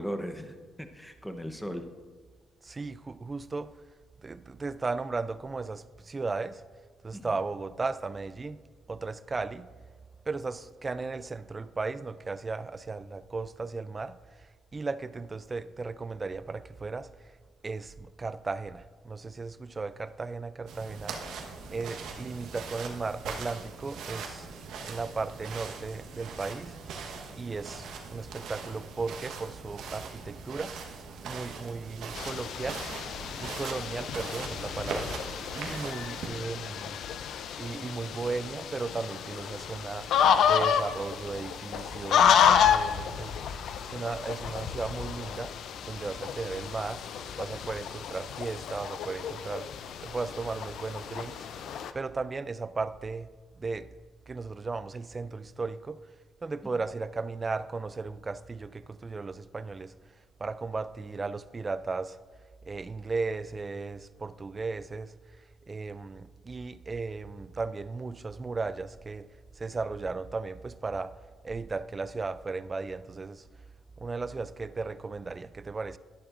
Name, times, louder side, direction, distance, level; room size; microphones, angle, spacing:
voice 1, 0.0-1.8 7.1-7.4 35.6-35.8 56.7-56.8, equal, 5° left, 0.9 m, -38 dB
voice 2, 2.6-3.7 4.2-6.6 7.0-8.6 8.9-9.7 10.3-14.2 14.7-17.1 17.6-21.2 21.7-24.5 24.8-26.8 27.4-30.8 31.2-35.1 35.5-37.0 37.6-40.1 40.4-43.4 43.9-45.6 45.8-47.0 47.4-49.7 50.0-51.5 51.9-53.3 53.6-53.9 54.3-56.0 56.4-59.9 60.4-62.2 62.6-65.1 65.7-69.3 69.6-71.2 71.4-73.4 74.0-76.0, right 4 dB, 30° right, 0.4 m, -35 dB
sound 1, 20.7-36.3, right 5 dB, 80° right, 1.2 m, -41 dB
sound 2, 32.1-51.9, left 8 dB, 75° left, 0.5 m, -30 dB
12.0 x 10.5 x 2.5 m
cardioid pair, 90°, 0 cm